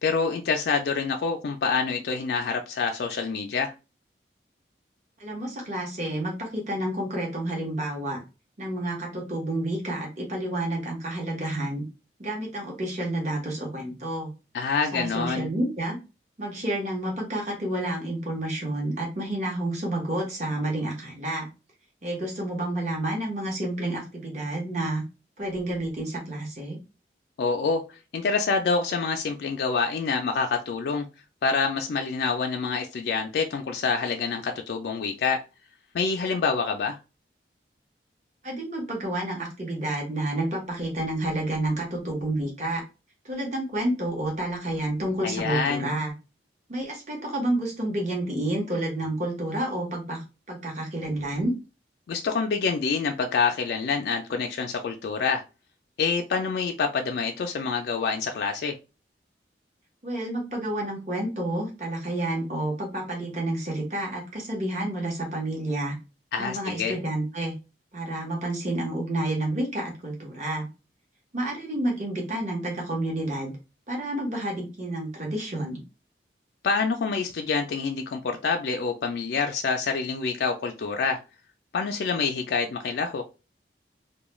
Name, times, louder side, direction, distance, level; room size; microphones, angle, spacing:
voice 1, 0.0-3.7 14.5-15.5 27.4-27.8 28.1-31.1 31.4-35.4 35.9-37.0 45.2-45.9 52.1-55.4 56.0-58.8 66.3-67.0 76.6-81.2 81.7-83.2, left 5 dB, 65° left, 0.3 m, -26 dB
voice 2, 5.2-8.2 8.6-11.8 12.2-14.3 14.9-16.0 16.4-21.5 22.0-25.0 25.4-26.8 38.4-42.8 43.2-46.1 46.7-51.5 60.0-65.9 66.4-67.5 67.9-70.7 71.3-73.5 73.9-75.8, right 1 dB, 40° right, 0.9 m, -29 dB
2.3 x 2.1 x 3.0 m
head